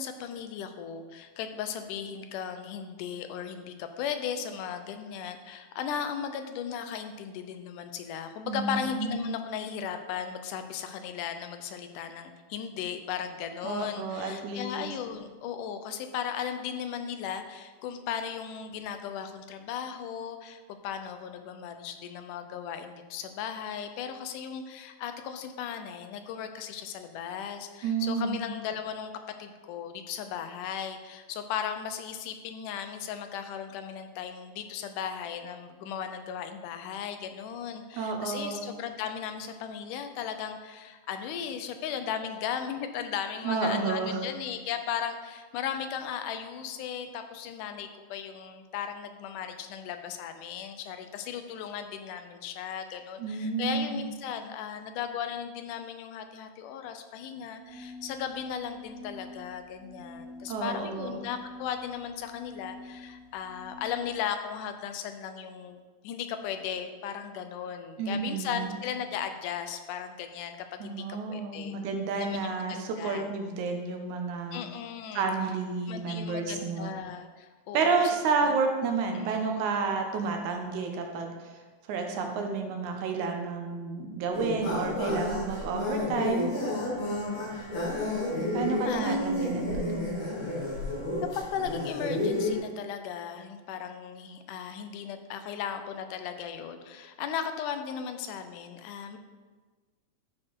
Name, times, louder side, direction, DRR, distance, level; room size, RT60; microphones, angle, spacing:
voice 1, 0.0-29.1 29.4-65.8 66.0-71.8 72.1-72.6 73.0-73.3 74.5-75.3 75.9-77.9 78.4-78.6 79.1-79.4 87.1-87.4 88.8-89.3 91.5-99.2, left 8 dB, 90° left, 8 dB, 2.2 m, -36 dB
voice 2, 8.5-9.4 13.6-14.9 27.8-28.4 37.9-38.6 43.4-44.2 53.2-54.1 60.5-61.2 68.0-68.7 70.8-74.6 75.1-77.0 77.7-81.5 81.9-86.5 88.5-90.2, right 4 dB, 75° right, 3 dB, 2.3 m, -30 dB
sound 1, 57.6-64.1, left 2 dB, 40° left, 1.0 m, -47 dB
sound 2, 84.3-92.6, left 1 dB, 65° left, 3.9 m, -31 dB
12.0 x 4.4 x 4.6 m, 1.4 s
omnidirectional pair, 3.6 m